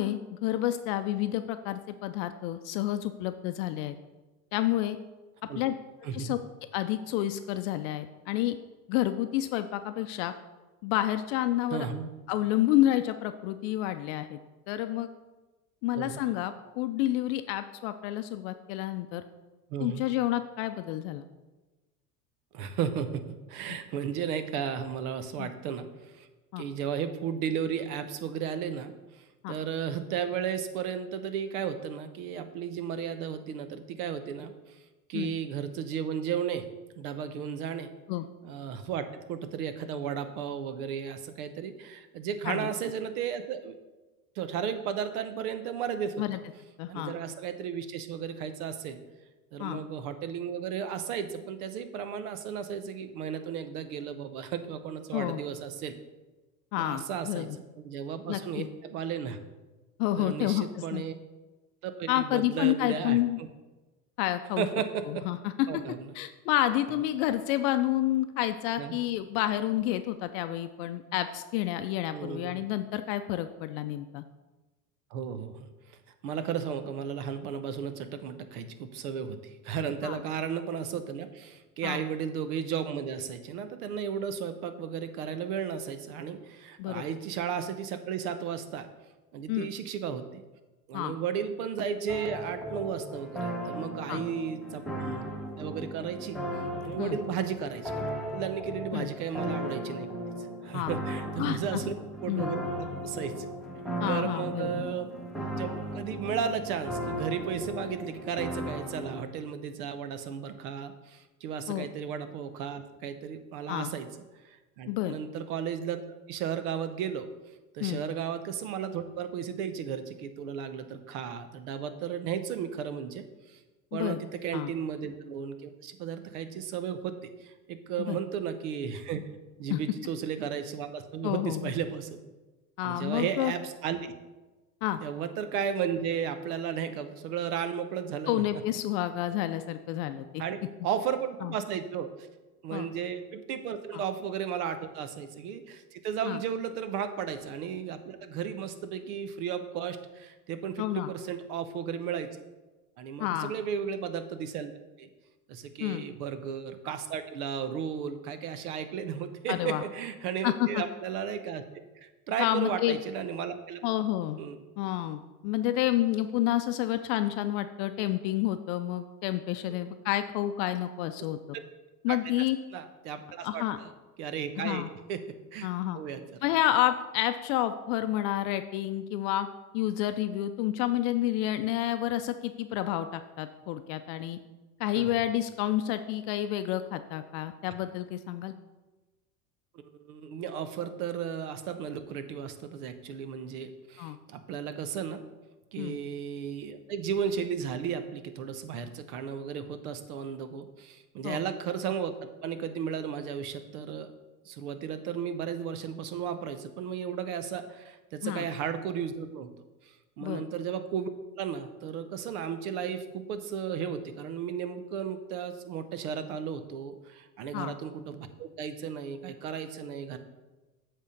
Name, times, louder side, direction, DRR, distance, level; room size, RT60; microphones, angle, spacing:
voice 1, 0.0-4.0 4.5-5.0 5.6-5.7 6.1-6.4 6.7-8.6 8.9-10.3 10.8-11.9 12.3-14.4 14.7-15.1 15.8-19.2 19.8-21.2 25.4-25.5 26.5-26.6 29.4-29.5 35.1-35.3 38.1-38.2 42.4-42.7 46.2-46.4 46.8-47.1 49.6-49.8 55.1-55.4 56.7-57.5 58.3-58.7 60.0-60.7 60.9-61.0 62.1-63.4 64.2-64.7 65.1-65.7 66.1-74.2 80.0-80.2 81.8-82.0 86.8-87.0 89.5-89.7 90.9-91.1 94.1-94.2 97.0-97.2 98.9-99.1 100.7-101.0 101.4-101.8 102.3-102.5 104.0-104.9 111.7-111.9 113.7-113.9 114.9-115.2 117.8-118.0 123.9-124.2 124.5-124.7 128.0-128.2 129.7-129.8 131.2-131.7 132.8-133.5 134.8-135.0 138.3-140.4 141.4-141.5 142.7-142.9 143.9-144.0 146.3-146.4 150.8-151.1 153.2-153.5 155.8-156.0 159.5-159.8 160.4-160.8 162.4-163.0 163.8-164.4 164.8-171.4 172.0-172.6 173.4-173.8 174.6-174.9 175.6-176.0 176.4-179.5 179.7-184.4 184.8-188.5 194.0-194.2 195.8-196.0 201.2-201.4 208.2-208.5 210.2-210.4 217.5-217.7, left 14 dB, 55° left, 10 dB, 0.5 m, -29 dB
voice 2, 6.0-6.4 11.7-12.1 16.0-16.2 19.7-20.0 22.5-26.3 26.6-34.8 35.1-36.7 37.0-37.9 38.4-43.8 44.4-46.4 46.9-49.0 49.5-55.9 56.8-59.4 60.2-61.1 61.8-63.2 64.6-65.2 65.7-66.1 66.9-67.0 68.8-69.0 72.1-72.6 75.1-75.7 76.2-88.9 89.3-90.4 90.9-95.2 95.6-96.4 96.8-100.1 100.4-101.9 102.2-103.4 104.1-105.1 105.6-114.1 114.4-116.0 116.3-117.3 117.7-123.6 123.9-129.2 129.6-132.2 132.8-134.1 135.0-138.4 140.4-142.1 142.6-152.3 153.0-154.7 155.0-155.1 155.5-161.6 162.0-163.8 164.4-164.6 169.7-169.9 172.1-172.2 172.7-173.9 174.2-174.8 175.1-175.2 175.5-175.7 175.9-176.5 185.0-185.1 190.0-195.2 195.7-204.1 204.4-209.5 210.2-211.1 211.4-220.2, right 8 dB, 70° right, 10 dB, 1.0 m, -34 dB
sound 1, 92.1-109.2, right 1 dB, ahead, 1.2 m, -36 dB
8.1 x 3.7 x 6.5 m, 1.1 s
hypercardioid pair, 100°, 46 cm